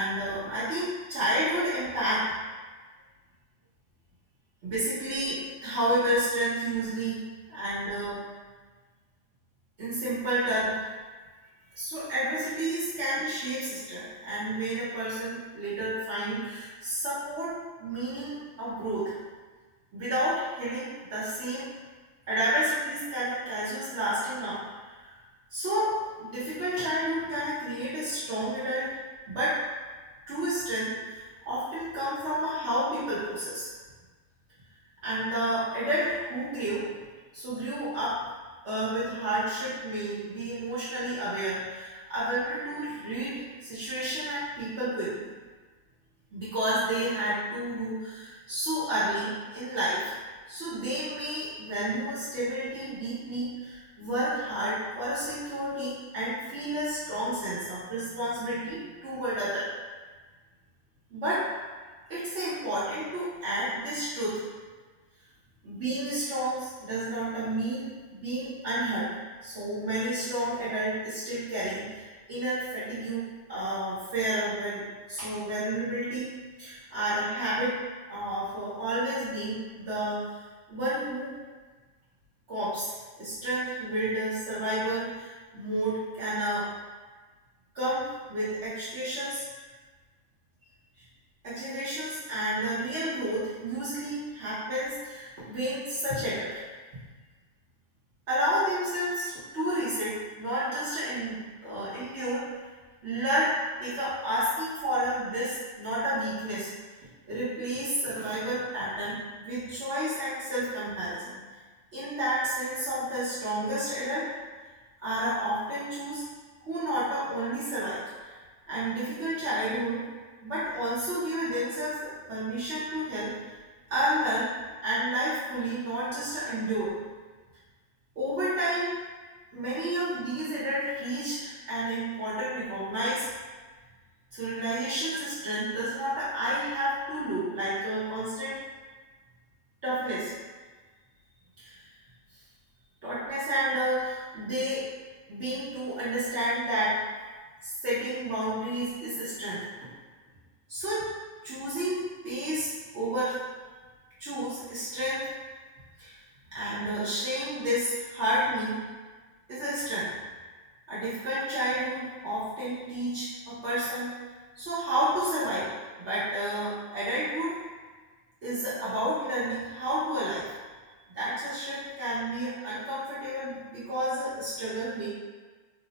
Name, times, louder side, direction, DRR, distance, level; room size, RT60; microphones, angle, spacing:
voice 1, 0.0-2.4 4.6-7.2 7.5-8.2 9.8-10.9 11.7-19.1 19.9-21.7 22.3-25.2 25.5-28.9 29.3-29.6 30.3-33.7 35.0-36.9 37.3-38.2 38.6-45.3 46.3-50.2 50.5-59.7 61.1-61.5 62.1-64.5 65.6-69.1 69.4-77.8 78.1-80.4 80.7-81.3 82.5-86.7 87.7-89.4 91.4-96.6 98.3-102.7 103.0-106.7 107.3-111.4 111.9-114.3 115.0-116.3 116.6-118.4 118.7-120.0 120.4-123.5 123.9-124.5 124.8-127.0 128.2-129.0 129.5-133.3 134.3-138.6 139.8-140.3 141.6-141.9 143.0-144.9 145.3-147.0 147.6-149.6 150.7-151.1 151.4-153.4 154.2-155.3 156.0-156.2 156.5-158.8 159.5-160.1 160.9-164.1 164.6-165.7 166.0-167.6 168.4-170.5 171.1-175.1, right 1 dB, 65° right, -11 dB, 1.2 m, -31 dB
3.1 x 2.0 x 3.9 m, 1.4 s
omnidirectional pair, 1.3 m